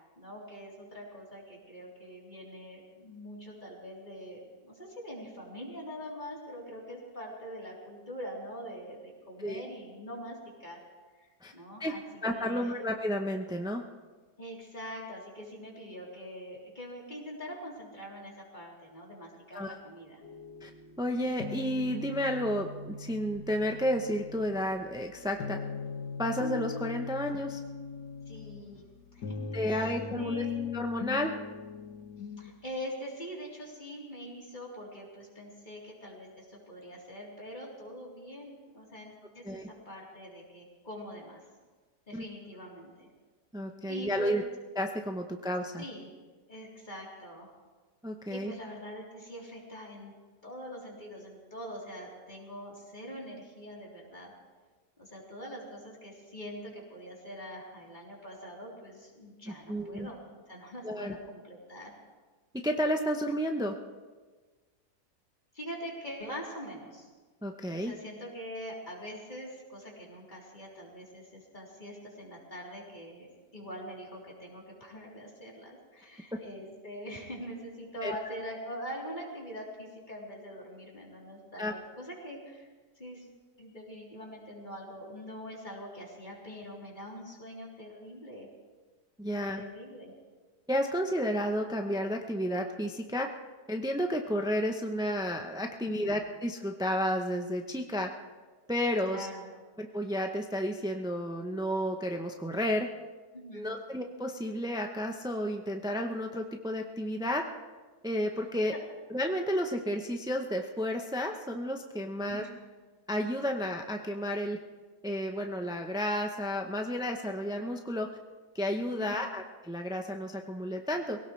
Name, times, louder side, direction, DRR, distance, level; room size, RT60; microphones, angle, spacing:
voice 1, 0.2-10.8 11.2-12.0 12.3-12.7 14.4-20.2 28.3-28.8 29.1-30.6 32.4-41.4 42.1-43.1 43.9-44.4 45.8-46.1 46.5-47.5 48.3-50.1 50.4-54.3 55.0-61.9 65.5-67.1 67.7-82.7 83.0-83.3 83.6-88.5 89.4-90.1 95.8-96.2 99.1-99.5 103.3-103.7 112.2-112.6 119.0-119.3, equal, 25° left, -4 dB, 3.8 m, -44 dB
voice 2, 12.2-13.8 19.5-19.7 20.6-20.7 21.0-25.6 26.2-27.6 29.5-30.4 30.7-31.3 39.4-39.7 42.1-42.2 43.5-44.4 44.8-45.8 48.0-48.5 59.5-60.1 60.8-61.1 62.6-63.8 67.4-67.9 78.0-78.1 81.6-81.7 89.2-89.6 90.7-93.3 93.7-98.1 98.7-99.3 99.8-102.9 103.5-107.5 108.0-108.7 109.1-112.4 113.1-114.6 115.0-118.1 118.5-121.2, equal, 5° right, 3 dB, 0.3 m, -32 dB
sound 1, 20.2-32.5, left 5 dB, 80° left, 1.8 m, -40 dB
23.0 x 17.0 x 3.3 m, 1.4 s
omnidirectional pair, 1.7 m